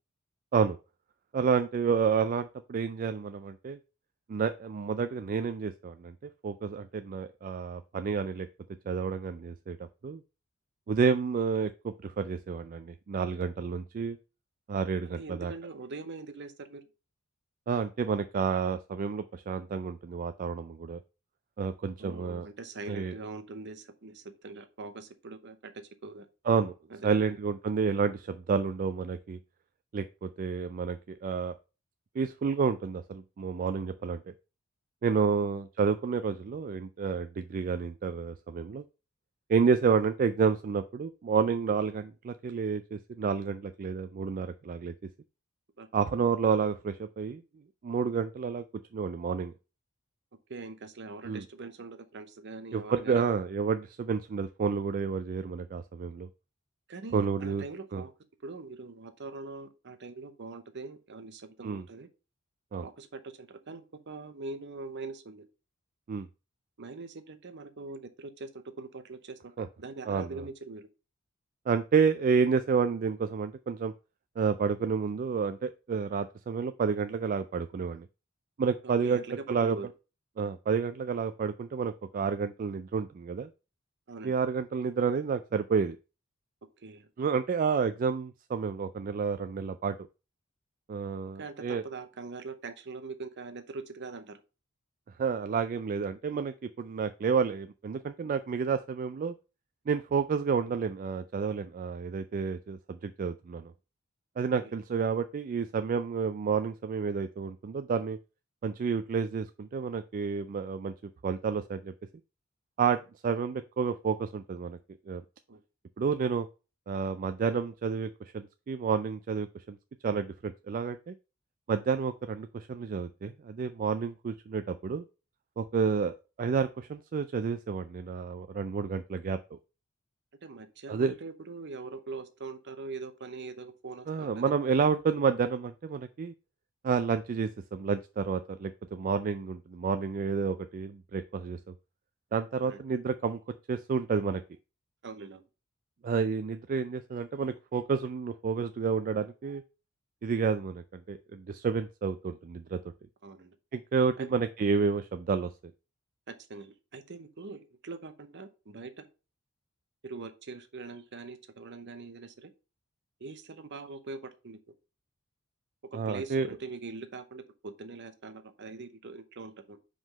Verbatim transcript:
అవును. అలాంటి ఆహ్, అలాంటప్పుడు ఏం జేయాలి మనమంటే, న మొదటగా నేనేం జేసేవాడినంటే ఫోకస్ అంటే నా ఆహ్, పని గాని, లేకపోతే చదవడం గాని జేసేటప్పుడు ఉదయం ఆ, ఎక్కువ ప్రిఫర్ జేసేవాడినండి. నాలుగు గంటల నుంచి ఆరు, ఏడు అంటే గంటల దాకా. ఎందుకండి? ఉదయమే ఎందుకు లేస్తారు మీరు? ఆ! అంటే మనకి ఆ సమయంలో ప్రశాంతంగా ఉంటుంది వాతావరణం గూడా. ఆహ్, కొంచెం ఓహ్! అంటే ఈ సైలెంట్‌గా ఉంటుంది. సబ్ నిశ్శబ్దంగా ఫోకస్ ఎప్పుడు పెట్టొచ్చు ఎక్కువగా. అవును. అదే గదండీ! సైలెంట్‌గా ఉంటుంది. ఎలాంటి శబ్దాలుండవు మనకి. లేకపోతే మనకి ఆహ్, పీస్‌ఫుల్‌గా ఉంటుందసలు మొ మార్నింగ్ జెప్పాలంటే. నేను ఓహ్! చదువుకునే రోజుల్లో ఇంట డిగ్రీ గాని, ఇంటర్ సమయంలో ఏం జేసేవాడినంటే ఎగ్జామ్స్ ఉన్నప్పుడు మార్నింగ్ నాలుగు గంటలకే లేచేసి నాలుగు గంటలకు లేదా 3:30కి అలాగ లేచేసి అబ్బా! హాఫ్ అన్ అవర్‌లో అలాగ ఫ్రెషప్ అయ్యి మూడు గంటలు అలా కూర్చునేవాడిని మార్నింగ్. ఓకే. ఇంకసలు ఎవరు హ్మ్. డిస్టర్బెన్స్ ఉండదు. ఫ్రెండ్స్ గాని, ఎవరు ఎవ్వరికి గాని ఆ! ఎవరి డిస్టర్బెన్స్ ఉండదు. ఫోన్‌లు గూడా ఎవరు జేయరు మనకు ఆ సమయంలో. కానీ ఫోన్‌లు గూడా ఆ జూస్ టైంలో ఆ! ఫోకస్ ఇప్పుడు మీరు వాతావరణం ఆ టైంలో బావుంటది. ఆహ్, నిశ్శబ్దంగా హ్మ్. ఉంటది. అవును. ఫోకస్ పెట్టొచ్చంటారు. కానీ ఇంకొక మెయిన్ మైనస్ ఉంది. హ్మ్. మైనస్ ఏంటంటే మనకు నిద్రొచ్చేస్తుంటది. కునుపాట్లొచ్చేస్తుంటాయి. దాన్ని ఎలా అవును. అవును. అధిగమించారు మీరు? అంటే ఏం జేసేవాడిని దీనికోసం అంటే కొంచెం ఆహ్, పడుకునే ముందు అంటే ఆహ్, రాత్రి సమయంలో పది గంటలకు అలాగ పడుకునేవాడిని. మనకు పది ఓకే. గంటలకే గంటలకు అలాగ ప పడుకునేవారు. ఆ! పది గంటలకు అలాగ పడుకుంటే మనకొక ఆరు గంటల నిద్ర ఉంటుంది గదా! ఈ అవునండి. ఆరు గంటల నిద్ర అనేది నాకు సరిపోయేది. ఓకే. హ్మ్. అంటే ఆ ఎగ్జామ్ సమయంలో ఒక నెల, రెండు నెలల పాటు. ఆహ్, ఓకే. అంటే ఏ తప్పదు. ఆ కంగారులో, టెన్షన్‌లో మీకింకా నిద్రొచ్చేది కాదంటారు. అహా! అలాగేం లేదు. అంటే మనకి ఇప్పుడు నాకు లేవాలి. ఎందుకంటే నాకు మిగతా సమయంలో నేను ఫోకస్‌గా ఉండలేను. ఆహ్, చదవలేను. ఆహ్, ఏదైతే చ సబ్జెక్ట్ చదువుతున్నానో. అది నాకు ఓకే. తెలుసు గాబట్టి ఈ సమయం మార్నింగ్ సమయం ఏదైతే ఉంటుందో దాన్ని మంచిగా యుటిలైజ్ జేసుకుంటే మనకి మ మంచి ఫలితాలొస్తాయని జెప్పేసి ఆ సమయంలో ఎక్కువగా ఫోకస్ ఉంటది మనకి. ఆహ్, హ్మ్. ఇప్పుడు నేను ఆహ్, మధ్యాహ్నం చదివే క్వెషన్స్‌కి, మార్నింగ్ చదివే క్వెషన్స్‌కి చాలా డిఫరెన్స్. ఎలాగంటే మధ్యాహ్నం ఒక రెండు క్వెషన్‌లు చదివితే, అదే మార్నింగ్ కూర్చునేటప్పుడు ఒక ఐదు, ఆరు క్వెషన్స్ చదివేసేవాడిని నా రెండు, మూడు గంటల గ్యాప్‌లో. అంటే మధ్యాహ్నం అదే అంటే ఇప్పుడు ఎవరో ఒకళ్ళు వస్తూ ఉంటారు. ఏదో పని, ఏదో ఒక ఆ! ఫోనొస్తా ఉంటది. మనం ఎలా ఉంటుంది మధ్యాహ్నం అంటే మనకి ఆహ్, లంచ్ చేసేసాం. లంచ్ తర్వాత లేకపోతే మార్నింగ్ ఉంటుంది. మార్నింగ్ ఏదో ఒకటి బ్రేక్‌ఫాస్ట్ చేసాం. దాని తర్వాత అవునండి. నిద్ర కమ్ముకొచ్చేస్తూ ఉంటది మనకి. అవునండి. అవును. ఆ! ఈ నిద్ర ఏం చేస్తదంటే మనకి ఫోకస్ ఉన్ ఫోకస్డ్‌గా ఉండడానికి ఇది కాదు మనకి. అంటే డిస్టర్బెన్స్ అవుతుంటుంది నిద్రతోటి. అవునండి. ఇంకోటి అయి మనకి ఏవేవో శబ్దాలొస్తాయి. ఖచ్చితంగాను. అయితే మీకు ఇంట్లో కాకుండా బయట మీరు వర్క్ చేసుకోవడానికి కానీ, చదవడం గానీ ఏదైనా సరే, ఏ స్థలం బాగా ఉపయోగపడుతుంది మీకు? ఒక ఆ! ప్లేస్ అంటే అంటే మీకు ఇల్లు కాకుండా ఇప్పుడు పొద్దున్నే లేస్తన్నారు. అదైతే ఇంట్లో ఇంట్లో ఉంటారు.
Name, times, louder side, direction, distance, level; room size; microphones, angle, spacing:
voice 1, 1.3-3.8 4.3-6.1 6.4-8.5 8.9-9.8 10.0-10.2 10.9-11.7 12.0-14.2 14.7-15.5 17.7-21.0 21.6-22.5 22.9-23.1 26.5-26.7 27.0-29.4 29.9-31.5 32.2-34.2 35.0-38.8 39.5-44.9 45.9-47.4 47.8-48.6 48.9-49.5 51.2-51.4 52.7-56.3 57.1-57.6 57.9-58.0 61.6-61.8 62.7-62.8 66.1-66.3 69.6-69.7 70.1-70.3 71.7-73.9 74.4-78.1 78.6-79.2 79.5-79.8 80.4-83.5 84.2-86.0 87.2-90.0 90.9-91.8 95.2-99.3 99.9-103.7 104.4-108.2 108.6-110.9 111.2-111.9 112.8-114.8 115.1-115.2 116.0-116.5 116.9-119.8 120.0-121.1 121.7-125.0 125.6-129.6 130.9-131.1 134.1-136.3 136.8-141.6 142.3-143.4 143.7-144.4 146.0-149.6 150.2-152.8 153.7-155.5 165.9-166.5, right 5 dB, 40° right, 0.3 m, -30 dB
voice 2, 15.1-16.8 22.0-26.3 26.9-27.4 35.4-35.5 45.8-45.9 50.5-53.2 56.9-58.1 58.4-62.1 62.8-65.5 66.8-70.9 78.8-79.9 84.1-84.4 86.8-87.1 91.4-94.4 104.6-104.7 115.5-115.6 130.4-134.5 142.6-142.8 145.0-145.4 153.2-153.6 154.2-154.3 156.3-159.1 160.0-162.5 163.2-164.7 165.9-169.8, right 3 dB, 55° right, 0.8 m, -43 dB
5.1 x 3.8 x 5.2 m
head